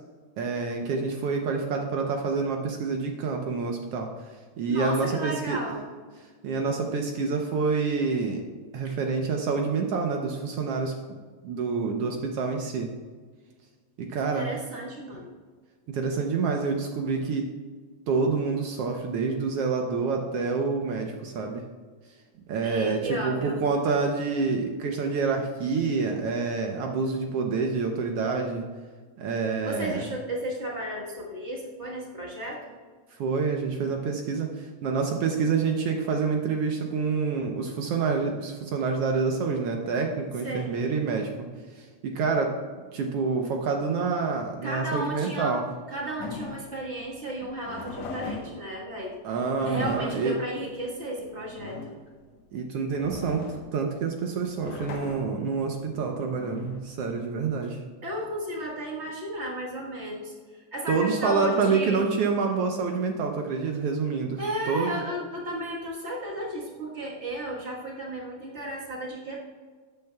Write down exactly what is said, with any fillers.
é, que a gente foi qualificado para estar fazendo uma pesquisa de campo no hospital. E a Nossa, nossa que pesquisa, legal. e a nossa pesquisa foi referente à saúde mental, né, dos funcionários do, do hospital em si. E, cara, Interessante, mano. interessante demais. Eu descobri que todo mundo sofre, desde o zelador até o médico, sabe? É, E, e tipo, por olha, conta de questão de hierarquia, é, abuso de poder, de autoridade. vocês, é, estu- vocês trabalharam sobre isso? Foi nesse projeto? Foi, a gente fez a pesquisa. Na nossa pesquisa, a gente tinha que fazer uma entrevista com os funcionários, os funcionários da área da saúde, né? Técnico, Sei. enfermeiro e médico. E, cara, tipo, focado na, na Cada saúde um tinha, mental. cada um tinha uma experiência e um relato diferente, né, velho? Aham, Realmente deu para e, enriquecer esse projeto. e tu não tem noção, t- tanto que as pessoas sofrem no, no hospital trabalhando. Sério, de verdade. Eu consigo até imaginar, mais ou menos. Essa Todos falaram questão pra mim que não tinha de. uma boa saúde mental, tu acredita? Resumindo, todos. Eu, eu- eu também tenho certeza disso, porque eu já fui também muito interessada de que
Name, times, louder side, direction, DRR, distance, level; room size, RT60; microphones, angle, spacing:
voice 1, 0.4-4.1 4.6-5.6 6.4-8.4 8.7-10.9 11.4-12.9 14.0-14.5 15.9-17.5 18.1-21.6 22.5-28.7 29.2-30.0 33.2-41.3 41.7-42.6 42.9-45.6 49.2-50.4 52.5-57.8 60.9-65.0, right 4 dB, 70° right, 3 dB, 1.5 m, -27 dB
voice 2, 4.7-5.8 8.8-8.9 14.2-15.3 22.6-23.6 29.6-32.7 40.4-40.8 44.6-45.6 45.9-49.1 49.7-52.0 58.0-62.1 64.4-69.4, right 1 dB, 40° right, -3 dB, 1.0 m, -34 dB
sound 1, 46.2-57.6, left 4 dB, 70° left, 2.3 m, -40 dB
13.5 x 9.0 x 2.3 m, 1.5 s
omnidirectional pair, 3.3 m